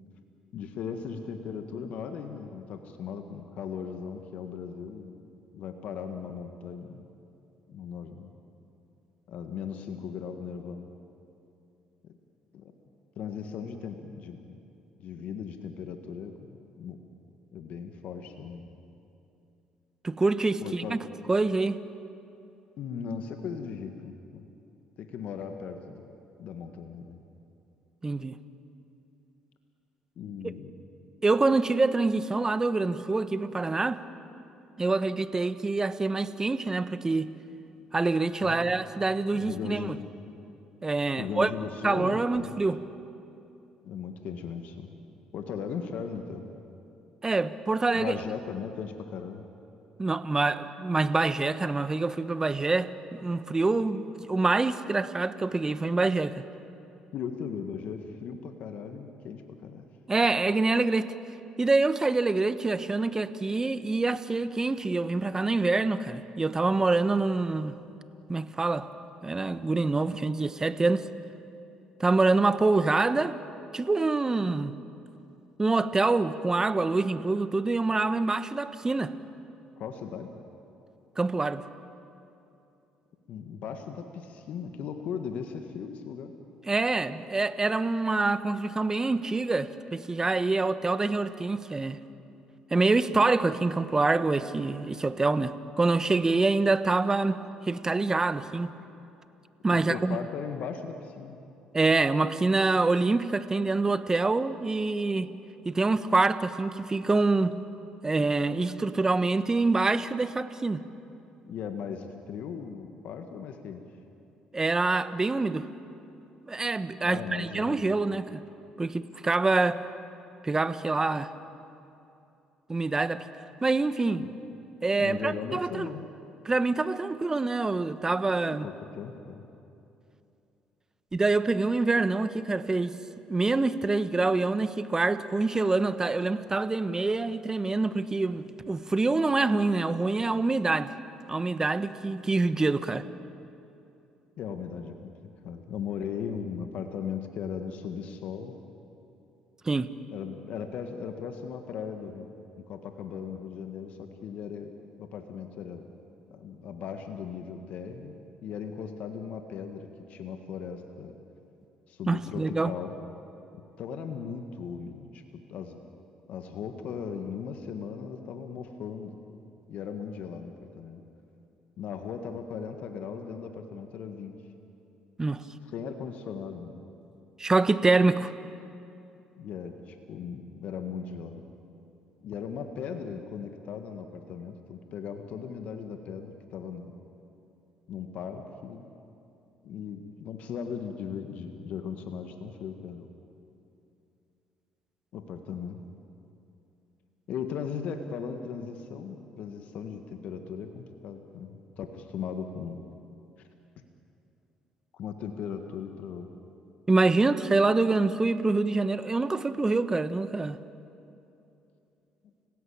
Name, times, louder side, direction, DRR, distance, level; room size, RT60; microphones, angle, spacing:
voice 1, 0.5-5.2 5.5-7.1 7.7-8.3 9.3-10.9 12.0-12.1 12.5-12.7 13.1-14.6 15.0-17.0 17.5-18.8 20.6-21.0 22.8-24.5 25.0-27.2 30.2-30.7 38.4-38.8 39.3-40.1 41.2-42.7 43.8-44.9 45.3-46.5 47.9-49.4 57.1-59.9 79.8-80.3 83.3-86.3 99.7-101.4 111.4-113.8 117.0-117.9 124.1-124.3 125.0-126.1 128.5-129.4 144.4-145.1 145.4-148.5 150.1-152.3 152.7-155.9 156.3-161.1 161.9-162.9 163.8-165.8 166.3-169.1 169.7-171.0 171.8-174.4 175.6-176.8 178.8-178.9 179.4-181.5 182.2-186.9 187.9-188.8 189.6-193.1 195.1-195.8 197.3-202.8 204.9-206.3, left 7 dB, 70° left, 6 dB, 1.7 m, -38 dB
voice 2, 20.0-21.0 21.3-21.8 28.0-28.3 30.4-30.5 31.2-34.0 34.8-37.3 37.9-40.0 40.8-41.5 41.8-42.8 47.2-48.1 50.0-56.4 60.1-61.1 61.6-67.7 68.3-68.9 69.2-71.1 72.0-73.4 73.7-74.7 75.6-79.1 81.2-81.6 86.7-92.0 92.7-97.4 97.7-98.7 99.6-100.2 101.7-105.3 105.6-107.5 108.0-110.8 114.5-115.7 116.5-118.4 118.8-119.8 120.4-121.3 122.7-123.2 123.6-124.2 124.8-125.9 126.4-128.7 131.1-133.0 133.3-140.9 141.3-143.1 149.6-149.9 162.1-162.7 175.2-175.4 177.4-178.3 206.9-210.6, right 3 dB, 25° right, 13 dB, 1.2 m, -26 dB
30.0 x 17.0 x 8.7 m, 2.8 s
supercardioid pair, 70°, 3 cm